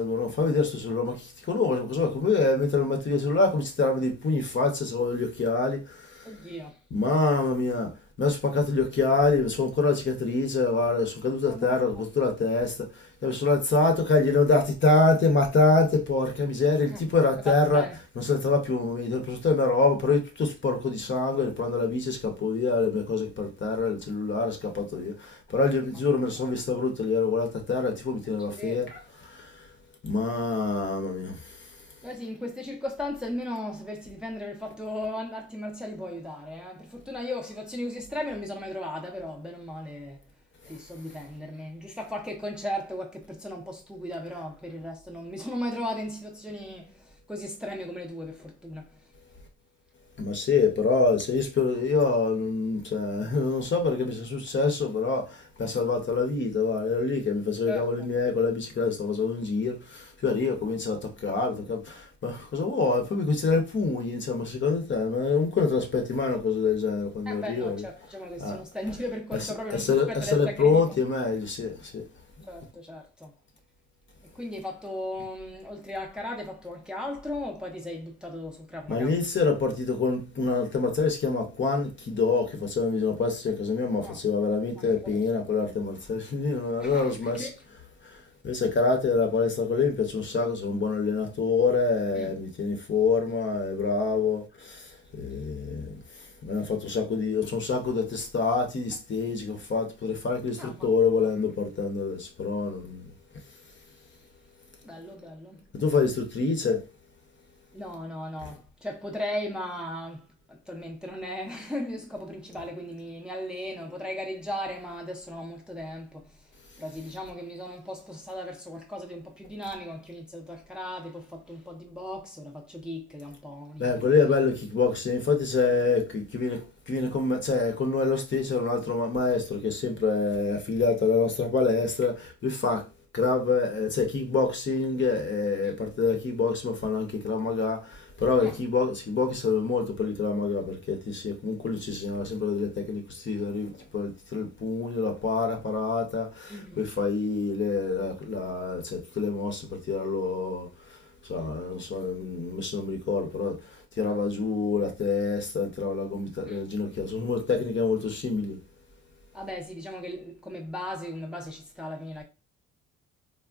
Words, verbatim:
Non fa vedere questo cellulare, ma chi ti conosce? Cosa, come mettere la batteria del cellulare come se ti davano dei pugni in faccia, se avevo gli occhiali. Oddio. Mamma mia, mi hanno spaccato gli occhiali, sono ancora la cicatrice, guarda, sono caduto a terra, ho battuto la testa. E mi sono alzato, che gliene ho dati tante, ma tante, porca miseria, il tipo era a terra, non si alzava più, mi ho preso tutta la mia roba, però io tutto sporco di sangue, prendo la bici e scappo via, le mie cose per terra, il cellulare, è scappato via. Però io giuro, me ne sono vista brutta, gli ero guardata a terra, il tipo mi teneva fermo. Mamma mia. Eh sì, in queste circostanze almeno sapersi difendere per il fatto arti marziali può aiutare. Eh. Per fortuna io situazioni così estreme non mi sono mai trovata, però bene o male sì, so difendermi. Giusto a qualche concerto, qualche persona un po' stupida, però per il resto non mi sono mai trovata in situazioni così estreme come le tue, per fortuna. Ma sì, però se io spero, io cioè, non so perché mi sia successo, però mi ha salvato la vita, guarda, ero lì che mi facevo i cavoli miei con la bicicletta, stavo facendo un giro, più arrivo, comincio a toccare, toccare, ma cosa vuoi? Poi mi cominciano i pugni, insomma, ma secondo te, ma comunque non te l'aspetti mai una cosa del genere quando eh beh, arrivo? No, certo, diciamo che se ah. non stai in giro per questo proprio essere, non essere pronti è meglio, sì, sì. Certo, certo. E quindi hai fatto, oltre a karate, hai fatto anche altro o poi ti sei buttato sul Krav Maga? Ma all'inizio ero partito con un'arte marziale che si chiama Kwan Kido, che faceva in video passi a casa mia, ma faceva veramente pena quell'arte marziale, allora ho smesso. Invece il karate della palestra con lei mi piace un sacco, sono un buon allenatore, mi tiene in forma, è bravo. Mi hanno fatto un sacco di, ho un sacco di attestati, di stage che ho fatto, potrei fare anche l'istruttore volendo partendo adesso, però non... Bello, bello. E tu fai l'istruttrice? No, no, no, cioè potrei, ma attualmente non è il mio scopo principale, quindi mi, mi alleno, potrei gareggiare, ma adesso non ho molto tempo. Però sì, diciamo che mi sono un po' spostata verso qualcosa di un po' più dinamico, anche io ho iniziato dal karate, poi ho fatto un po' di box, ora faccio kick, che è un po'... Beh, quello è bello il kickboxing, infatti c'è chi viene, chi viene con me, cioè con noi allo stesso, c'è un altro maestro che è sempre affiliato alla nostra palestra, lui fa Krav, cioè kickboxing, eh, parte della kickboxing, ma fanno anche Krav Maga, però il kickbox, kickboxing serve molto per il Krav Maga perché ti si, comunque lui ci insegna sempre delle tecniche così, tipo il tiro del pugno, la para, parata, mm-hmm. poi fai le, la, la, cioè, tutte le mosse per tirarlo, so, non so, adesso non mi ricordo, però tirava giù la testa, tirava la gomita, la ginocchiata, sono molte tecniche molto simili. Vabbè sì, diciamo che come base, come base ci sta alla fine la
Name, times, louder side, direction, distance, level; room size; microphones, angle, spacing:
voice 1, 0.0-5.8 6.9-7.9 8.2-12.9 13.2-17.9 18.2-29.0 30.0-31.4 50.2-55.3 55.6-67.8 68.4-68.6 69.7-72.0 78.9-87.5 88.4-94.4 95.2-95.9 96.4-103.0 105.7-106.8 123.8-132.8 133.1-137.8 138.2-150.7 151.3-153.6 154.0-158.6, left 4 dB, 40° left, 0.7 m, -26 dB
voice 2, 6.2-6.8 11.5-12.0 16.9-17.1 17.4-18.0 25.9-26.0 26.3-26.4 28.4-28.9 32.0-40.2 40.6-49.1 57.7-58.1 67.3-71.0 72.5-73.3 74.3-79.3 84.0-84.2 84.8-85.2 86.8-87.7 92.1-92.3 100.6-100.9 101.2-101.3 104.8-105.7 107.7-116.5 116.8-124.3 131.9-132.0 135.6-135.8 138.4-138.6 146.5-146.9 156.4-156.7 159.3-162.2, left 1 dB, 5° right, 0.6 m, -37 dB
3.5 x 2.1 x 2.4 m
cardioid pair, 90°, 30 cm